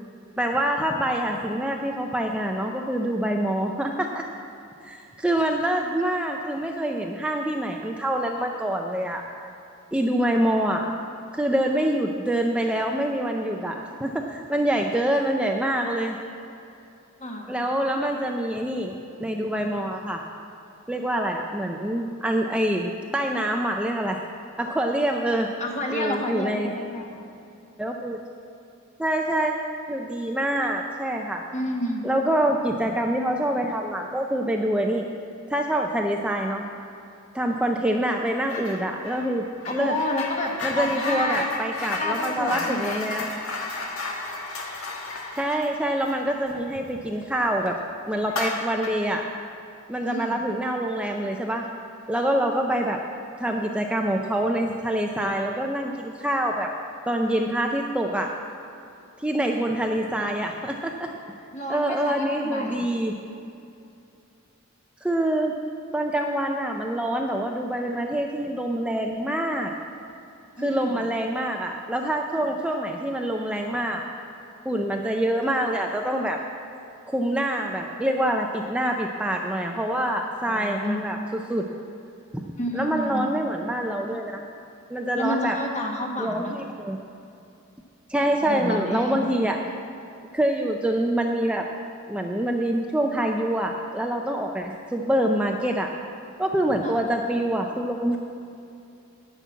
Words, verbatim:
แต่ว่าถ้าไปค่ะสิ่งแรกที่เขาไปกันน้องก็คือดูใบมอ คือมันเลิศมากคือไม่เคยเห็นห้างที่ไหนมันเท่านั้นมาก่อนเลยอ่ะอีดูใบมออ่ะคือเดินไม่หยุดเดินไปแล้วไม่มีวันหยุดอ่ะ มันใหญ่เกินมันใหญ่มากเลยแล้วแล้วมันจะมีไอ้นี่ในดูไบมอลค่ะเรียกว่าอะไรเหมือนอันไอใต้น้ำอ่ะเรียกอะไรอควาเรียมเอออควาเรียมอยู่ในแล้วคือใช่ใช่คือดีมากใช่ค่ะแล้วก็กิจกรรมที่เขาชอบไปทำอ่ะก็คือไปดูไอ้นี่ถ้าชอบทะเลทรายเนาะทำคอนเทนต์อะไปนั่งอูดอะก็คือเลิศมันจะมีทัวร์แบบไปกลับแล้วมันจะรักถึงเลยนะใช่ใช่แล้วมันก็จะมีให้ไปกินข้าวแบบเหมือนเราไปวันเดย์อะมันจะมารับถึงหน้าโรงแรมเลยใช่ปะแล้วก็เราก็ไปแบบทำกิจกรรมของเขาในทะเลทรายแล้วก็นั่งกินข้าวแบบตอนเย็นพระอาทิตย์ตกอะที่ในบนทะเลทรายอะเออเออนี่คือดีคือตอนกลางวันอ่ะมันร้อนแต่ว่าดูไบเป็นประเทศที่ลมแรงมากคือลมมันแรงมากอ่ะแล้วถ้าช่วงช่วงไหนที่มันลมแรงมากฝุ่นมันจะเยอะมากเลยอาจจะต้องแบบคุมหน้าแบบเรียกว่าอะไรปิดหน้าปิดปากหน่อยเพราะว่าทรายมันแบบสุดๆแล้วมันร้อนไม่เหมือนบ้านเราด้วยนะมันจะร้อนแบบร้อนใช่ใช่มันแล้วบางทีอ่ะเคยอยู่จนมันมีแบบเหมือนมันมีช่วงพายุอ่ะแล้วเราต้องออกไปซูเปอร์มาร์เก็ตอ่ะก็คือเหมือนตัวจะปิวอ่ะคือลม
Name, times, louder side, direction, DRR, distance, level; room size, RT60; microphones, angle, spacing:
voice 1, 0.4-4.2 4.8-9.2 9.9-10.9 11.3-16.2 17.5-20.2 20.9-24.2 24.6-25.5 25.9-26.7 27.8-28.2 29.0-29.6 29.9-31.4 32.0-35.1 35.5-36.6 37.3-39.9 40.6-43.3 45.4-47.8 48.1-49.3 49.9-51.7 52.1-53.0 53.4-56.7 57.1-58.3 59.2-61.1 61.7-63.1 65.0-65.6 65.9-69.7 70.6-74.0 74.7-76.4 77.1-81.7 82.3-82.4 82.7-84.4 84.9-85.6 86.2-87.0 88.1-89.6 90.3-91.7 92.1-95.9 96.4-98.2, right 1 dB, 5° right, 1 dB, 0.5 m, -25 dB
voice 2, 25.6-27.1 31.5-32.0 39.6-41.5 42.0-43.1 50.0-50.5 61.5-62.8 70.6-71.0 80.4-81.0 82.6-83.3 85.1-86.5 88.4-89.3 96.8-97.0, left 1 dB, 35° left, 0 dB, 1.4 m, -29 dB
sound 1, 38.5-38.8 39.0-47.2 47.6-47.7 48.2-49.1, left 3 dB, 85° left, 1.5 m, -33 dB
10.5 x 5.9 x 8.3 m, 2.7 s
head